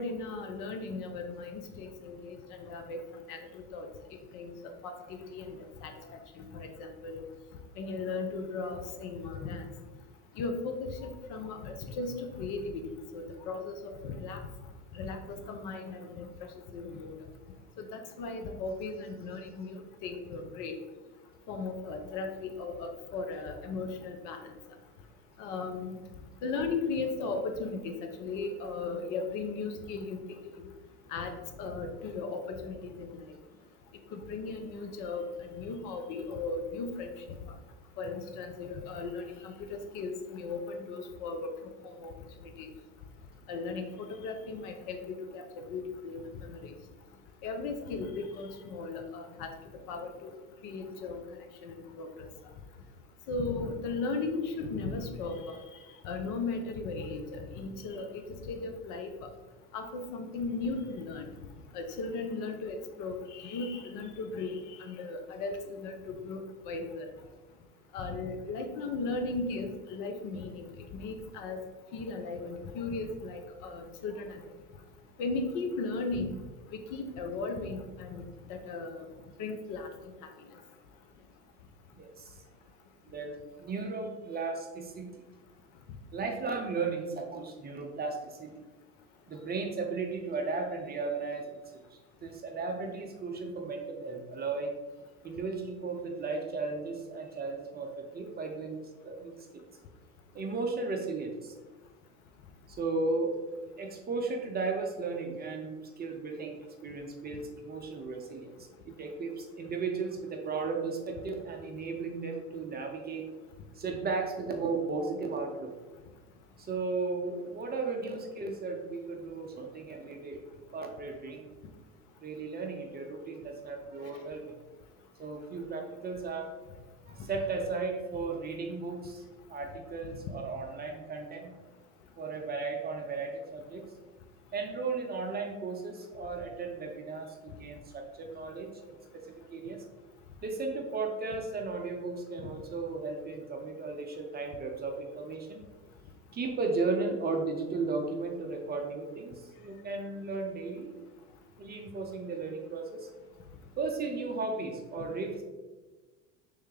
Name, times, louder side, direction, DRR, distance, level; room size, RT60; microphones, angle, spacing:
voice 1, 0.0-3.9 4.3-4.5 4.8-7.2 7.8-9.7 10.4-14.4 14.9-16.3 16.7-17.2 17.8-20.8 21.5-24.5 25.4-26.0 26.4-30.2 30.4-30.5 31.1-31.3 31.6-33.2 34.1-35.3 35.5-37.1 38.0-41.5 41.8-42.1 42.4-42.7 43.5-45.4 45.7-46.8 47.4-49.5 49.9-50.3 50.6-51.2 51.6-52.3 53.3-55.8 56.0-58.2 58.5-59.3 59.7-61.3 61.7-67.1 67.9-71.6 71.9-74.4 75.2-76.4 76.7-79.0 79.4-79.9 142.4-142.5, left 3 dB, 50° left, 5 dB, 0.6 m, -37 dB
voice 2, 82.0-82.4 83.0-85.2 86.1-88.5 89.3-91.8 92.2-94.8 95.2-99.6 100.3-101.5 102.7-103.4 103.8-108.5 108.8-113.3 113.7-115.7 116.6-120.4 120.7-121.5 122.2-124.6 125.2-126.5 127.1-131.6 132.2-133.8 134.5-139.8 140.4-145.6 146.3-151.0 151.6-153.1 153.8-155.4, right 4 dB, 25° right, 3 dB, 0.5 m, -35 dB
3.5 x 3.2 x 3.3 m, 1.2 s
hypercardioid pair, 75°, 39 cm